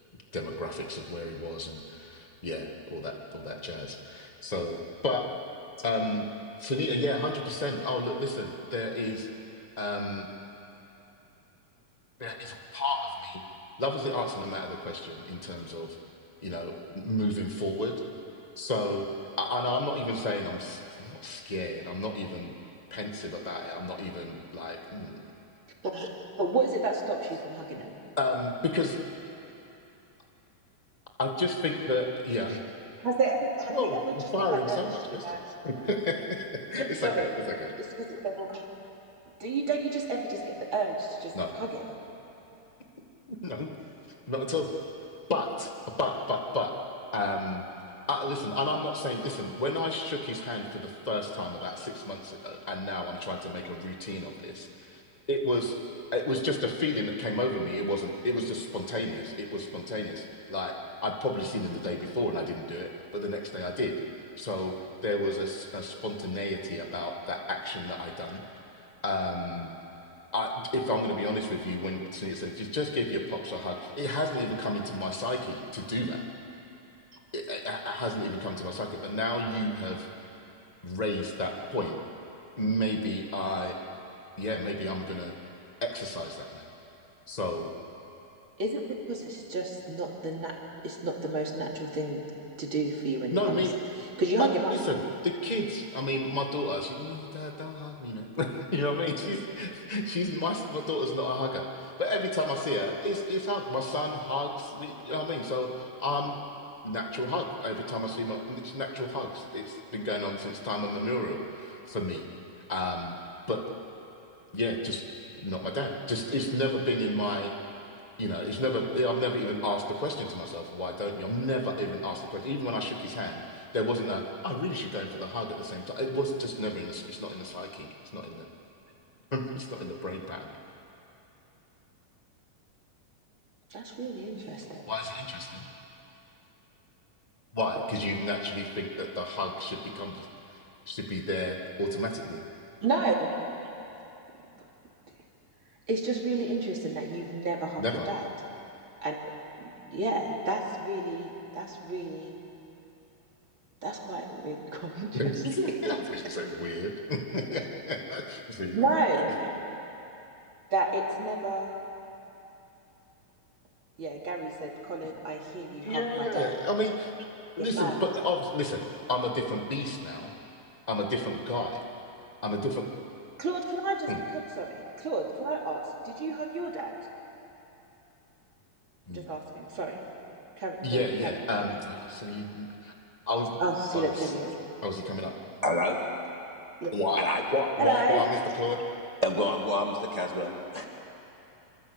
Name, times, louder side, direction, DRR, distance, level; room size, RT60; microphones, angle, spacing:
voice 1, 0.3-5.2 5.8-6.3 6.6-9.3 9.8-10.3 12.2-13.4 13.8-16.0 16.4-17.9 18.6-19.1 19.4-22.5 22.9-25.2 28.2-29.0 31.2-32.6 33.7-34.0 34.3-37.7 41.3-41.5 43.4-43.7 44.3-44.7 45.3-45.7 46.0-46.7 47.1-47.7 48.1-55.0 55.3-55.8 56.1-60.7 61.0-63.9 64.4-64.7 65.0-68.4 69.0-69.7 70.3-76.2 77.3-80.1 80.8-82.0 82.6-83.8 84.4-85.3 85.8-86.7 87.3-87.7 93.3-93.7 94.4-106.4 106.8-112.2 112.7-113.2 113.5-113.6 114.5-115.0 115.4-117.5 118.2-128.5 129.3-130.5 134.9-135.6 137.5-140.3 140.9-142.4 147.8-148.1 155.1-158.8 165.8-167.1 167.6-170.3 170.9-171.8 172.4-172.9 174.1-174.2 179.1-179.3 180.8-182.9 183.3-183.6 183.9-184.3 184.8-185.3 186.9-187.2 187.5-188.8, left 1 dB, 85° left, 2 dB, 0.3 m, -31 dB
voice 2, 26.4-27.9 32.5-32.6 33.0-35.4 37.0-37.3 37.8-38.7 39.4-41.3 41.6-41.8 88.6-90.6 90.8-92.2 92.6-93.6 94.2-94.7 133.7-134.8 137.8-137.9 142.8-143.4 145.9-148.3 149.0-149.2 149.6-152.4 153.8-155.2 158.7-159.5 160.7-161.7 164.0-166.5 167.6-167.9 173.4-176.9 179.1-180.0 180.6-181.4 183.6-184.5 186.8-186.9 187.8-188.3, right 2 dB, 35° right, -1 dB, 3.4 m, -31 dB
voice 3, 185.6-186.0 187.2-187.4 189.2-190.8, left 1 dB, 15° right, 0 dB, 1.4 m, -28 dB
26.5 x 25.5 x 8.3 m, 3.0 s
omnidirectional pair, 3.9 m